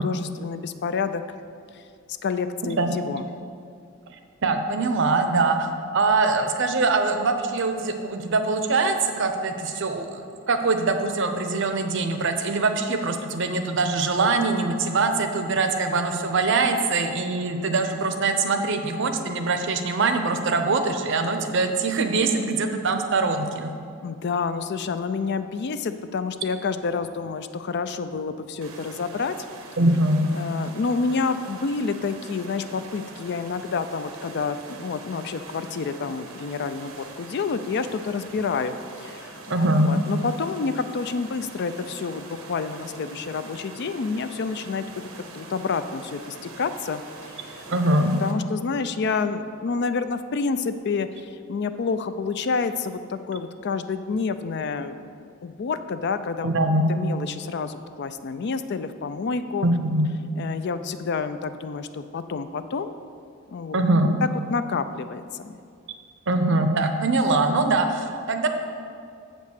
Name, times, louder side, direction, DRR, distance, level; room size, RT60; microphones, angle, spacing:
voice 1, 0.0-1.2 1.7-1.8 2.2-3.2 24.0-29.3 30.3-45.1 45.3-47.6 48.2-55.0 55.4-56.5 56.9-59.7 60.4-62.9 63.5-65.6, left 4 dB, 55° left, 11 dB, 0.4 m, -29 dB
voice 2, 4.4-5.6 5.9-23.7 29.8-30.3 39.5-39.9 47.7-48.1 56.4-56.8 59.6-60.1 63.7-64.2 66.3-68.5, right 3 dB, 60° right, 6 dB, 0.7 m, -23 dB
sound 1, 28.6-48.3, right 3 dB, 90° right, 1.0 m, -43 dB
7.6 x 5.3 x 6.5 m, 2.4 s
head